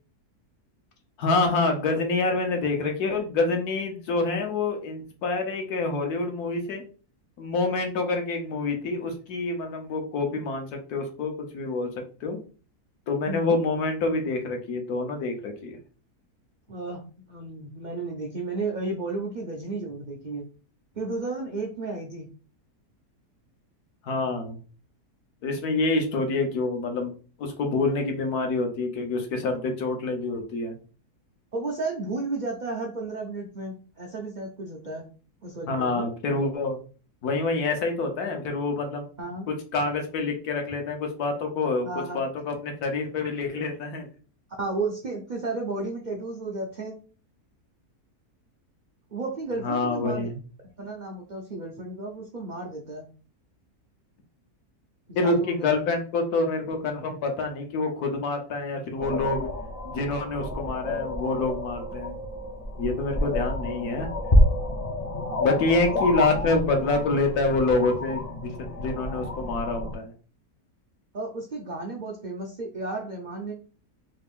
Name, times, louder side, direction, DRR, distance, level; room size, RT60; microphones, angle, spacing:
voice 1, 1.2-6.8 7.4-11.9 12.2-12.4 13.1-15.8 24.0-24.6 25.4-27.1 27.4-30.7 35.7-36.8 37.2-39.1 39.5-44.1 49.6-50.4 55.1-59.5 59.8-62.1 62.8-64.1 65.4-70.1, left 3 dB, 75° left, 4 dB, 1.3 m, -27 dB
voice 2, 13.3-13.6 16.7-17.0 17.3-20.5 20.9-22.3 31.5-35.0 35.4-36.1 39.2-39.5 41.8-42.3 43.4-43.6 44.6-47.0 49.1-50.3 50.8-53.1 55.1-55.8 65.9-66.0 69.1-69.4 71.1-73.5, right 3 dB, 65° right, 0 dB, 0.4 m, -33 dB
non human female voices modulations, 59.0-69.9, left 1 dB, 35° left, 0.6 m, -28 dB
3.4 x 2.5 x 3.5 m, 0.38 s
omnidirectional pair, 1.7 m